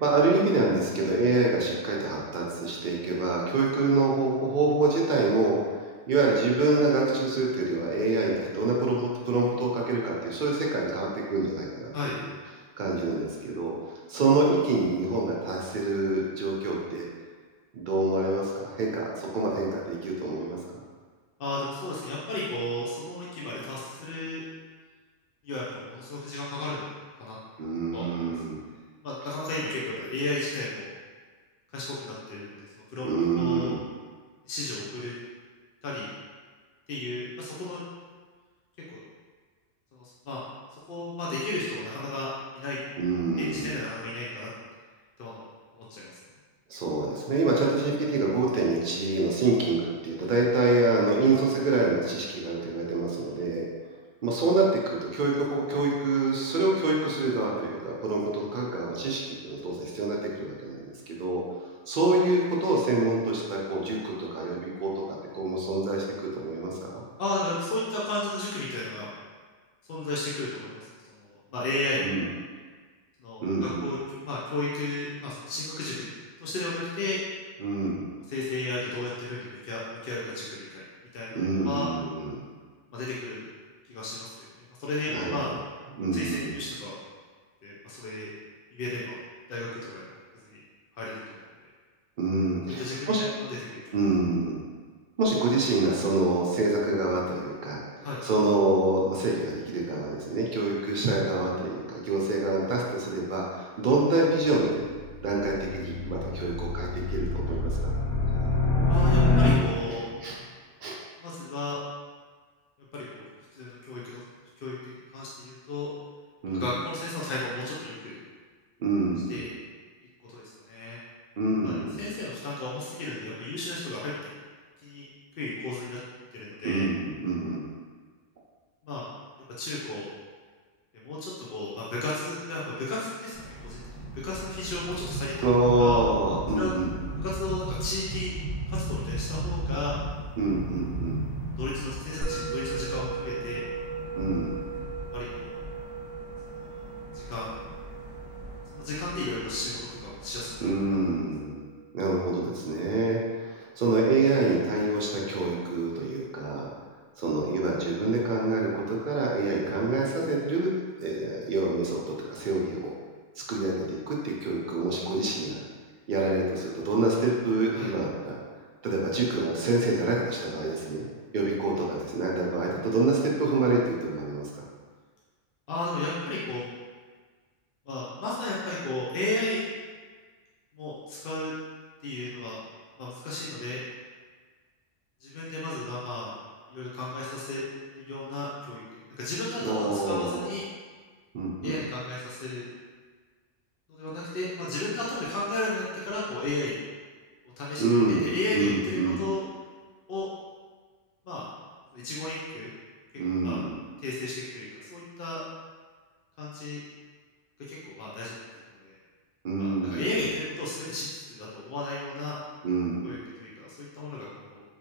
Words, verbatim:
ま、ある意味なんですけど、エーアイ がしっかりと発達していけば、教育の方法方法自体も、いわゆる自分が学習するというよりは、エーアイ にどんなプロボプロンプトをかけるかっていう、そういう世界に変わっていくんじゃないかなっていうはい。感じなんですけど、その域に日本が達せる状況ってどう思われますか？変化そこまで変化できると思いますか？ああ、でもそうですね、やっぱりこう、その域まで達するにはやっぱものすごく時間かかるかなうーとは思います。ん。ま、中野さん今結構やっぱ エーアイ 自体も賢くなってるので、そのプロうンプトーん。指示を送るたりっていう、ま、そこの結構、その、まあ、そこ、ま、できる人がなかなかいない、うー現時点でん。はなかなかいないかなとは思っちゃいますね。そうですね。今 ChatGPT がごてんいちのシンキングっていうと、だいたいあの、引率ぐらいの知識があると言われてますので、ま、そうなってくると教育ほ教育それを教育する側というか、プロンプトを書く側の知識っていうのは当然必要になってくるわけなんですけど、そういうことを専門としたこう塾とか予備校とかって今後存在してくると思いますか？ああ、だからそういった感じの塾みたいのが存在してくると思いますね。その、ま、エーアイ を、うん。その、うん。学校きょまあ、教育、ま、その進学塾としてではなくて、うん。生成 エーアイ とどうやって風に向きあ向き合うか塾みたいみたいなうんうんうのは、んうん。ま、出てくる気がしますけどね。ま、それで、まあ、なるほど。うん推薦入試とかで、ま、それ言えれば、大学とかにも別に入れると思うんで、うーん。そういった塾みたいなもしのも出てくる気うーがします。ん。もしご自身がその制作側というか、はい。その、ま、制御ができる側ですね、教育者側というか、行政側に立つとすれば、どんなビジョンで段階的にまた教育を変えていけると思いますか？ああ、やっぱりこう、まずは、やっぱりこう、普通の教育の教育に関して言うと、やっぱ学うん。校の先生の対応をもうちょっと良くうん。していくことですかね。うま、ん。先生の負担が重すぎるんで、やっぱ優秀な人が入ってきにくい構図になってるのうん、で、うんうん。まあ、やっぱ中高でもうちょっとこう、ま、部活やっぱ部活ですかね、個人的に。部活の比重をもうちょっと下げたありとか、あ、うんそれはうん。部活をなんか地域活動みたいにした方が、うんうんうん。同率の先生たちに同率の時間をかけて、うん。やっぱりこう、その、時間その時間で色々仕事とかもしやすくうーなるかなと思います。ん、なるほどですね。その エーアイ に対応した教育というか、その、いわゆる自分で考えることから エーアイ に考えさせる、ええ、要はメソッドとかセオリーを作り上げていくっていう教育をもしご自身がやられるとすると、どんなステップはい。今あった例えば塾の先生になられたとした場合ですね、予備校とかですね、なられた場合だとどんなステップを踏まれるというと思われますか？ああ、でもやっぱりこう、まあ、まずはやっぱりこう、エーアイ も使うっていうのは、ま、難しいので、自分でまずは、まあ、色々考えさせるような教育、なんか自分の頭を使わずおお。に、うんう エーアイ ん。に考えさせるのではなくて、ま、自分の頭で考えられるようになってから、こう エーアイ を試してみて、で、うん、エーアイ が言ってるこうんうん。とを、まあ、一言一句、う結構、まあ、ん。訂正していくというか、そういった感じが結構、まあ、大事になってくるので、うーまあ、なんか エーアイ が言ってん。ることを全て真実だと思わないようなうん。教育というか、そういったものが今後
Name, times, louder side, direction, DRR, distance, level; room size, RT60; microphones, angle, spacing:
voice 1, 0.0-12.1 12.8-17.1 17.7-20.6 27.6-28.6 33.0-33.8 43.0-43.8 46.7-53.6 54.2-61.4 61.9-67.0 72.0-72.3 73.4-73.9 77.6-78.1 81.3-82.4 85.1-85.5 86.0-86.6 92.2-93.2 93.9-94.6 95.2-104.9 105.2-107.9 110.2-110.4 110.8-111.0 116.4-116.7 118.8-119.4 121.4-122.1 126.6-127.7 135.4-136.9 140.4-141.2 144.2-144.6 150.6-151.6 151.9-156.7 157.2-160.7 161.0-162.9 163.4-165.6 166.1-168.4 168.8-171.1 171.3-174.7 189.6-190.5 191.3-191.8 197.8-198.2 198.5-199.2 203.2-203.7 209.4-210.3 212.6-213.1, right 2 dB, 60° right, -2 dB, 0.5 m, -26 dB
voice 2, 21.4-24.4 25.4-26.9 27.2-27.4 27.9-28.3 29.0-30.9 31.7-32.5 32.9-33.7 34.5-35.1 35.8-36.0 36.9-37.8 38.9-39.0 39.9-40.4 40.9-42.3 42.5-42.8 43.4-44.5 45.2-45.4 45.7-46.1 53.2-53.3 67.2-69.1 69.9-70.8 71.2-72.0 73.2-76.1 76.4-77.2 78.3-80.8 81.1-81.9 82.9-83.4 83.9-84.3 84.8-85.5 86.1-87.0 87.6-88.3 88.7-89.2 89.5-90.0 90.4-90.6 91.0-91.5 92.8-93.5 93.7-93.8 98.0-98.2 108.9-110.0 111.2-111.8 112.9-113.2 113.5-114.2 114.6-114.8 115.1-115.9 116.5-118.2 119.3-119.5 120.3-121.0 121.6-124.1 124.8-125.1 125.4-126.0 126.3-126.9 128.9-129.1 129.6-130.1 130.9-133.8 134.1-135.5 135.8-136.0 136.6-136.7 137.2-138.3 138.7-140.0 141.6-143.6 145.1-145.6 146.6-146.8 147.1-147.6 148.7-150.7 167.7-167.9 175.7-176.7 177.9-179.6 180.7-181.5 182.0-182.6 183.0-183.8 185.2-186.3 186.7-187.6 187.9-190.7 191.6-192.7 193.9-196.7 197.6-199.4 200.1-200.3 201.3-201.4 201.9-202.7 203.4-203.6 204.0-205.4 206.4-206.8 207.7-208.4 208.8-209.0 209.6-212.4 213.0-214.6, left 2 dB, 55° left, -5 dB, 0.7 m, -34 dB
sound 1, 104.9-110.1, left 2 dB, 90° left, 1.0 m, -25 dB
sound 2, 133.3-151.1, right 1 dB, 5° right, 0.9 m, -37 dB
Musical instrument, 142.2-152.8, right 5 dB, 80° right, 1.0 m, -39 dB
3.6 x 2.8 x 2.9 m, 1.5 s
omnidirectional pair, 1.3 m